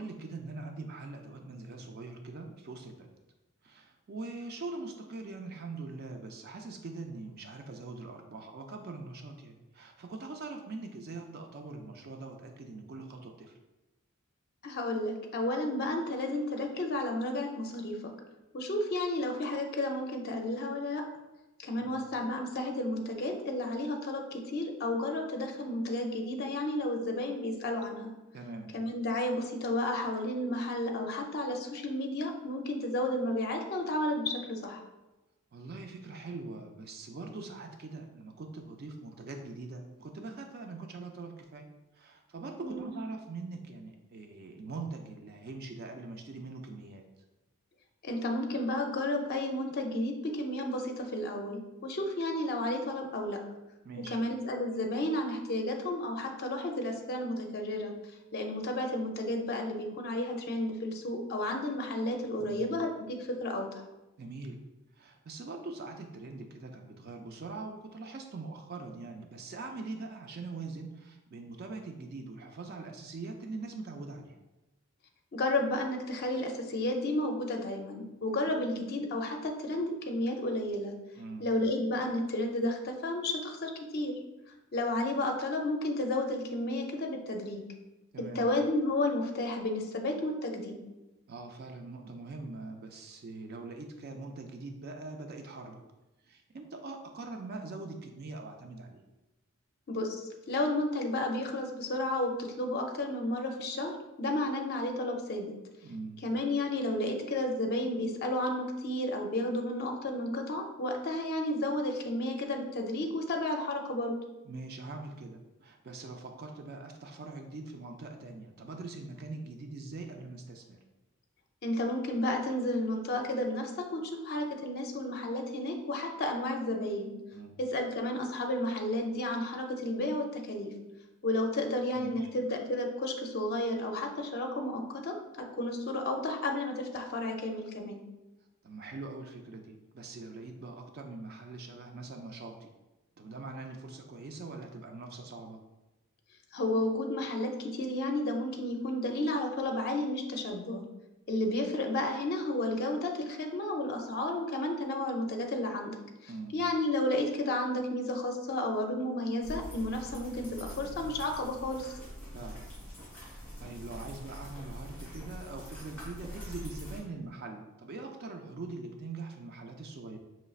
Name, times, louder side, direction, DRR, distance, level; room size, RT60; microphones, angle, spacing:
voice 1, 0.0-3.1 3.6-13.5 21.8-22.0 28.3-28.7 35.5-41.7 41.9-47.0 53.8-54.2 62.4-62.7 64.2-64.6 64.9-74.4 81.2-81.5 88.1-88.5 91.3-95.8 96.2-99.0 105.8-106.2 114.4-120.8 127.3-127.6 132.0-132.3 138.6-142.7 143.2-145.6 156.3-156.6 162.3-162.8 163.4-170.2, right 3 dB, 45° right, 4 dB, 0.4 m, -43 dB
voice 2, 14.6-18.0 18.5-21.0 21.6-28.1 28.7-34.8 42.6-43.0 48.0-53.4 54.0-57.9 58.3-63.8 75.3-80.9 81.4-84.1 84.7-87.6 88.2-90.8 99.9-105.5 106.2-114.2 121.6-127.1 127.6-130.7 131.2-138.0 146.5-150.8 151.3-161.9, left 1 dB, 45° left, 2 dB, 0.5 m, -32 dB
sound 1, 159.4-167.0, equal, 10° left, 1.4 m, -44 dB
5.2 x 3.0 x 2.4 m, 1.0 s
head